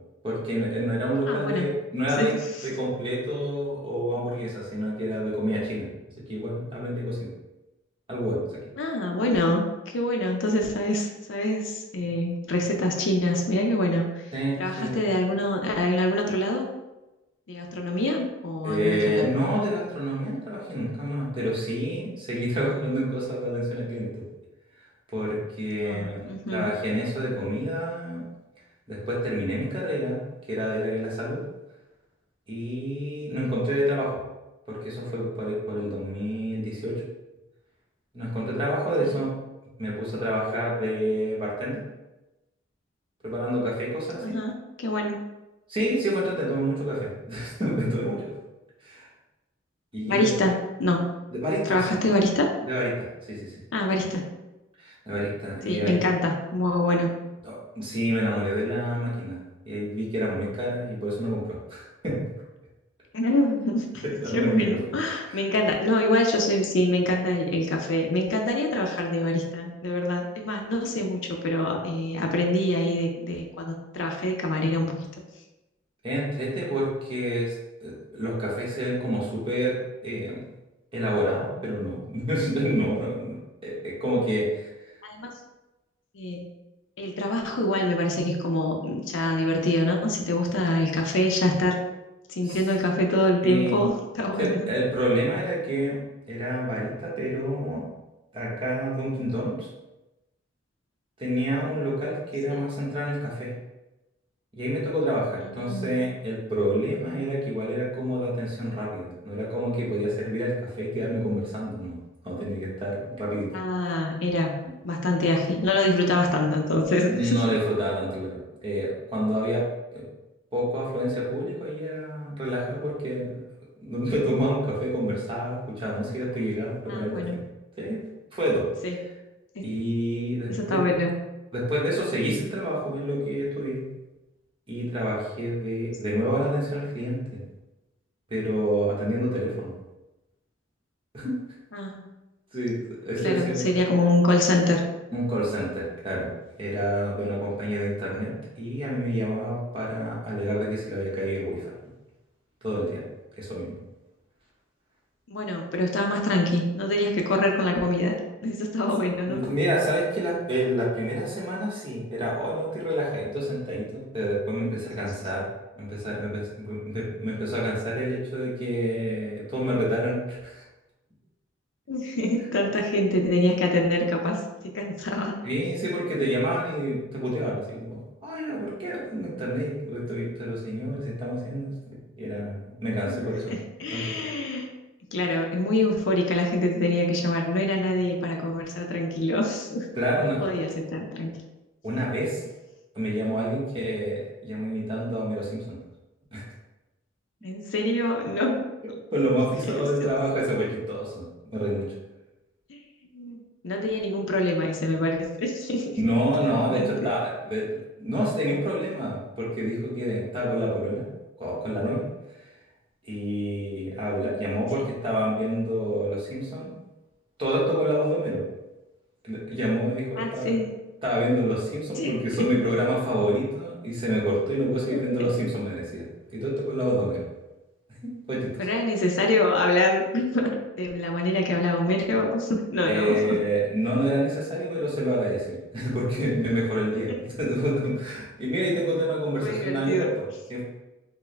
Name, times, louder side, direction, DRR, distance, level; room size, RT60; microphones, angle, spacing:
voice 1, 0.2-2.4 2.6-5.9 6.2-7.3 8.1-8.6 14.3-15.0 18.6-24.3 25.1-28.2 28.9-30.2 30.5-31.4 32.5-34.2 34.7-37.0 38.1-39.3 39.8-41.8 43.2-44.4 45.7-48.3 48.8-49.1 49.9-50.3 51.3-52.0 52.6-53.6 54.8-56.0 57.4-59.4 59.6-62.2 64.2-64.7 76.0-77.5 77.8-80.4 80.9-84.7 92.4-92.6 93.4-93.7 94.4-96.0 96.3-97.9 98.3-99.7 101.2-103.5 104.5-112.0 112.2-113.5 117.1-119.7 119.9-120.1 120.5-123.4 123.8-127.4 127.8-128.0 128.3-128.7 129.6-131.0 131.5-133.8 134.7-137.4 138.3-139.7 141.1-141.4 142.5-143.8 145.1-146.3 146.6-151.7 152.6-153.0 153.4-153.7 159.3-165.5 165.8-170.6 175.4-183.5 183.9-184.2 190.0-190.6 191.8-192.4 192.9-195.8 196.3-196.4 199.1-201.2 201.5-201.9 206.0-207.7 208.0-211.1 211.4-212.0 213.1-216.7 217.4-218.4 219.2-220.5 221.0-227.3 228.0-228.6 232.9-240.2 240.5-240.6, equal, 30° right, -5 dB, 1.0 m, -28 dB
voice 2, 1.3-1.7 2.2-2.4 8.8-14.2 14.6-16.7 17.5-19.3 25.8-26.7 39.0-39.2 44.2-45.2 50.0-51.1 51.7-52.5 53.7-54.3 55.7-57.1 63.1-64.1 64.3-75.1 85.0-85.3 86.1-86.5 87.0-91.8 92.3-94.7 102.5-102.6 105.4-105.9 113.5-114.6 114.8-117.6 126.9-127.4 128.8-129.0 129.6-129.7 130.5-131.2 141.7-142.1 143.2-144.8 155.3-158.2 158.4-159.4 164.6-165.1 171.9-174.4 174.7-175.4 183.0-183.2 183.5-184.7 185.1-191.3 197.4-198.6 199.8-200.2 202.7-202.8 203.1-206.0 206.7-206.9 214.2-214.3 214.8-214.9 220.1-221.0 222.0-222.5 224.9-225.3 228.6-233.4 233.9-234.1 236.2-236.4 239.4-240.1, left 1 dB, 70° left, 2 dB, 0.5 m, -25 dB
4.4 x 2.1 x 3.2 m, 1.0 s
head